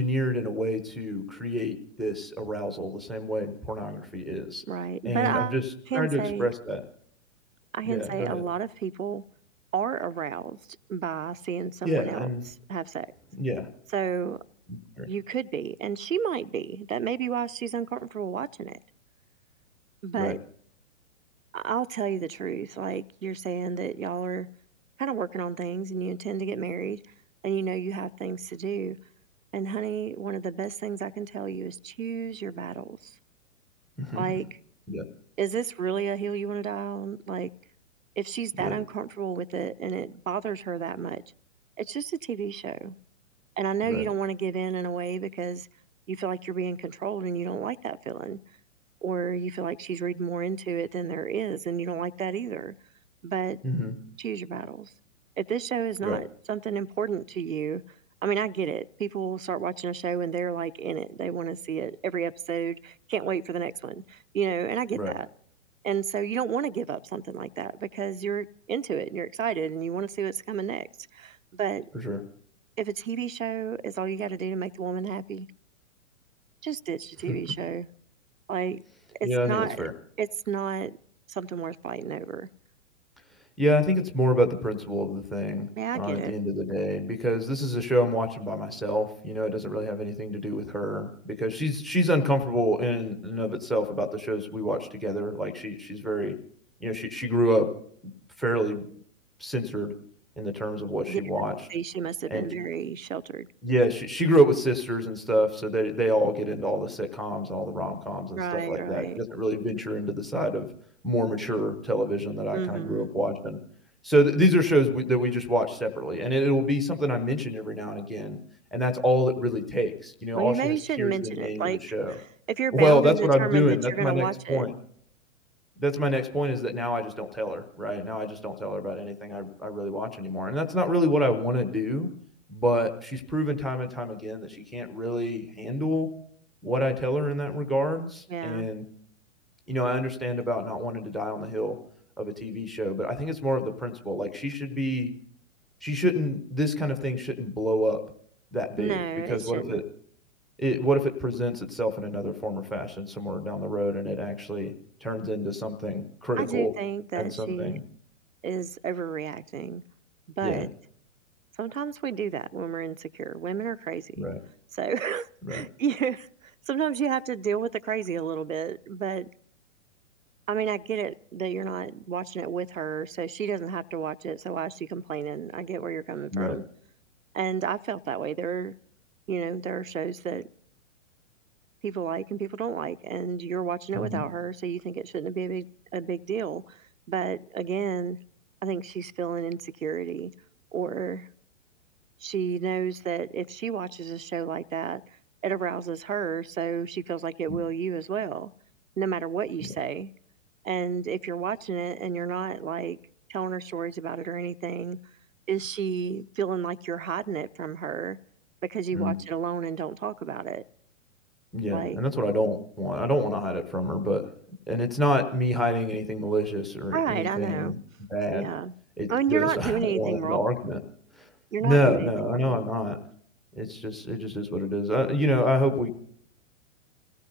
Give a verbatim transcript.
engineered in a way to create this arousal the same way pornography is. Right. But And I'm I just can trying to say express that. I can Yeah, go say a ahead. lot of people are aroused by seeing someone Yeah, and else have sex. yeah, So agree. you could be, and she might be. That may be why she's uncomfortable watching it. Right. But I'll tell you the truth. Like you're saying that y'all are kind of working on things and you intend to get married and you know you have things to do. And honey, one of the best things I can tell you is choose your battles. Like, Yeah. is this really a hill you want to die on? Like, if she's that Yeah. uncomfortable with it and it bothers her that much, it's just a T V show. And I know you Right. don't want to give in in a way because you feel like you're being controlled and you don't like that feeling. Or you feel like she's reading more into it than there is and you don't like that either. But hmm choose your battles. If this show is Right. not something important to you, I mean, I get it. People will start watching a show and they're like in it. They want to see it every episode. Can't wait for the next one, you know, and I get Right. that. And so you don't want to give up something like that because you're into it and you're excited and you want to see what's coming next. But For sure. if a T V show is all you got to do to make the woman happy, just ditch the T V show. Like it's Yeah, I think that's not fair. it's not something worth fighting over. Yeah, I think it's more about the principle of the thing Yeah, I uh, get at the it. end of the day because this is a show I'm watching by myself. You know, it doesn't really have anything to do with her because she's she's uncomfortable in and of itself about the shows we watch together. Like she she's very, you know, she she grew up fairly censored in the terms of what she Yeah, watched, see, she must have been and very sheltered. yeah, she she grew up with sisters and stuff, so they they all get into all the sitcoms, all the rom-coms and stuff Right, like that. She right. doesn't really venture into the side of more mature television that I kind of grew up Mhm. watching. So th these are shows we that we just watch separately, and it it'll be something I mention every now and again, and that's all it really takes. You know, Well, you all she maybe has to shouldn't hear is the mention it. name of the Like, show. if you're Well, bound and that's what I'm determined doing. that you're That's my gonna next watch it, point. That's my next point is that now I just don't tell her, right? Now I just don't tell her about anything I, I really watch anymore. And that's not really what I want to do, but she's proven time and time again that she can't really handle what I tell her in that regards. yeah, And, you know, I understand about not wanting to die on the hill of a T V show, but I think it's more of the principle. Like she should be, she shouldn't, this kind of thing shouldn't blow up that no, big it because what if shouldn't. it it, what if it presents itself in another form or fashion somewhere down the road and it actually turns into something I do critical think and that she something, is overreacting, yeah, but sometimes we do that when we're insecure. Women are crazy. right, So, right, you sometimes you have to deal with the crazy a little bit, but I mean, I get it that you're not watching it with her, so she doesn't have to watch it. So why is she complaining? I get where you're coming right, from. And I felt that way. There, you know, there are shows that people like and people don't like, and you're watching it without hmm her, so you think it shouldn't be a big a big deal. But again, I think she's feeling insecurity, or she knows that if she watches a show like that, it arouses her, so she feels like it will you as well, no matter what you say. And if you're watching it and you're not like telling her stories about it or anything, is she feeling like you're hiding it from her because you watch it mm, alone and don't talk about it? yeah, Like, and that's what I don't want. I don't want to hide it from her, but and it's not me hiding anything malicious or right, I know. anything bad. Yeah. I It's mean, you're just not I doing don't anything want the wrong. argument. You're not No, doing anything no, I know wrong. I'm not. It's just it just is what it is. I, you know, I hope we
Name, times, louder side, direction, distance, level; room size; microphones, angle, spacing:
voice 1, 0.0-4.6 5.0-5.6 5.9-6.8 7.8-8.4 11.8-12.4 13.4-13.7 14.7-15.1 20.2-20.3 34.0-34.3 34.9-35.0 38.6-38.8 43.9-44.1 53.6-53.9 56.0-56.2 64.9-65.1 71.9-72.2 77.3-77.4 79.2-79.9 83.6-85.7 85.9-96.3 96.8-97.7 98.4-98.8 99.4-99.9 100.4-101.5 102.3-102.4 103.6-110.7 111.0-113.6 114.0-118.4 118.7-122.2 122.7-124.7 125.8-132.1 132.5-136.1 136.6-138.8 139.7-141.8 142.2-145.1 145.8-148.0 148.5-149.0 149.3-149.8 150.6-154.7 155.0-156.7 157.1-157.8 160.4-160.7 164.2-164.4 165.4-165.6 176.3-176.6 183.9-184.2 197.5-197.6 208.9-209.1 211.5-214.2 214.7-217.7 218.1-218.5 219.0-220.8 221.2-221.3 221.6-223.0 223.6-225.9, equal, ahead, 0.7 m, -27 dB
voice 2, 4.7-5.6 5.9-6.5 7.7-9.2 9.7-10.6 10.9-13.1 13.9-14.4 15.1-18.8 20.0-20.4 21.5-24.5 25.0-27.0 27.4-29.0 29.5-33.1 34.1-34.5 35.4-37.5 38.2-41.2 41.8-42.9 43.6-45.7 46.1-48.4 49.0-52.7 53.2-53.6 54.2-54.9 55.4-57.8 58.2-65.3 65.8-70.9 71.1-71.9 72.8-75.5 76.6-77.9 78.5-78.8 79.2-79.8 80.2-81.0 81.3-82.5 85.8-86.3 101.1-103.5 108.3-109.2 112.5-113.1 120.3-121.8 122.1-124.7 138.3-138.7 148.8-149.8 156.4-157.8 158.4-159.8 160.4-160.7 161.6-164.1 164.7-166.3 166.7-169.3 170.5-176.6 177.3-178.7 179.3-180.5 181.8-186.8 187.1-188.2 188.6-190.3 190.7-191.3 192.2-195.0 195.4-198.5 199.0-200.1 200.6-203.0 203.3-205.0 205.5-208.2 208.7-210.6 211.7-212.0 216.9-217.7 218.3-218.7 219.1-220.4 221.5-222.6, right 7 dB, 75° right, 0.6 m, -31 dB
28.0 x 17.0 x 2.7 m
figure-of-eight pair, 115°, 40 cm